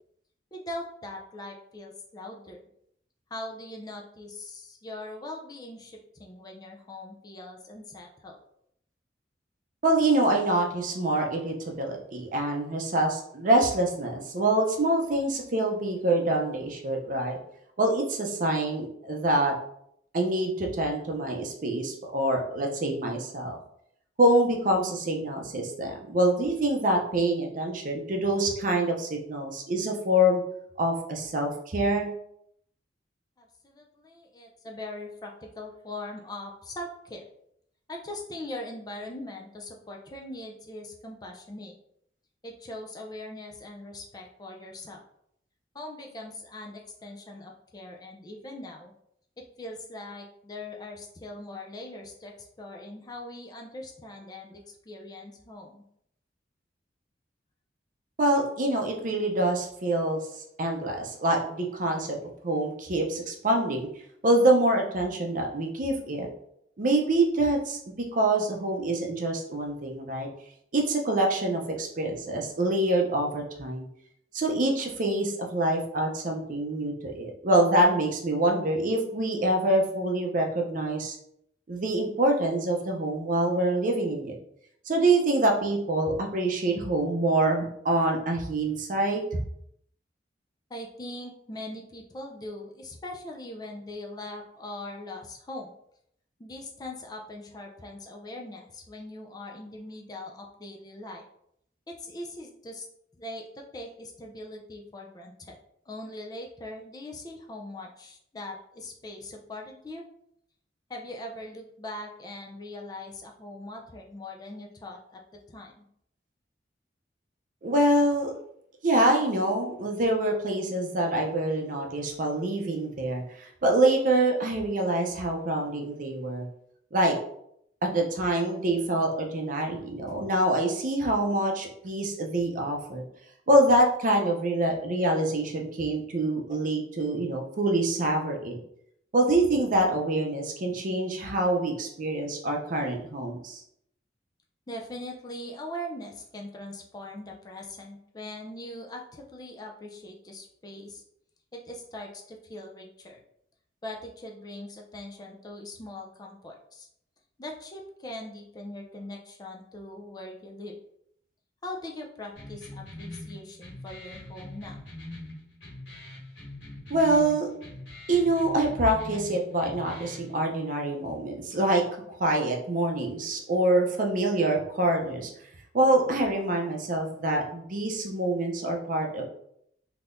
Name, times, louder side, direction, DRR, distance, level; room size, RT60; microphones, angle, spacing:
voice 1, 0.5-2.6 3.3-8.4 33.4-37.3 37.9-41.7 42.4-45.0 45.7-48.9 49.4-55.8 90.7-95.7 96.4-101.2 101.9-102.9 103.1-105.6 105.9-110.0 110.9-115.2 115.5-115.9 144.7-151.0 151.5-153.2 153.8-156.9 157.4-160.7 161.6-164.8, left 1 dB, 20° left, 1 dB, 0.4 m, -41 dB
voice 2, 9.8-17.4 17.8-19.5 20.1-23.6 24.2-30.4 30.8-32.1 58.2-62.2 62.4-63.9 64.2-66.3 66.8-67.8 68.1-70.3 70.7-73.9 74.3-81.2 81.7-84.4 84.9-89.2 117.6-118.3 118.8-126.5 126.9-127.1 127.8-133.0 133.5-138.6 139.1-143.6 166.9-167.5 168.1-171.8 172.2-175.3 175.7-179.2, right 1 dB, 45° right, 1 dB, 0.6 m, -25 dB
sound 1, 162.3-170.3, left 1 dB, 80° left, 1.3 m, -43 dB
3.7 x 2.8 x 2.5 m, 0.71 s
head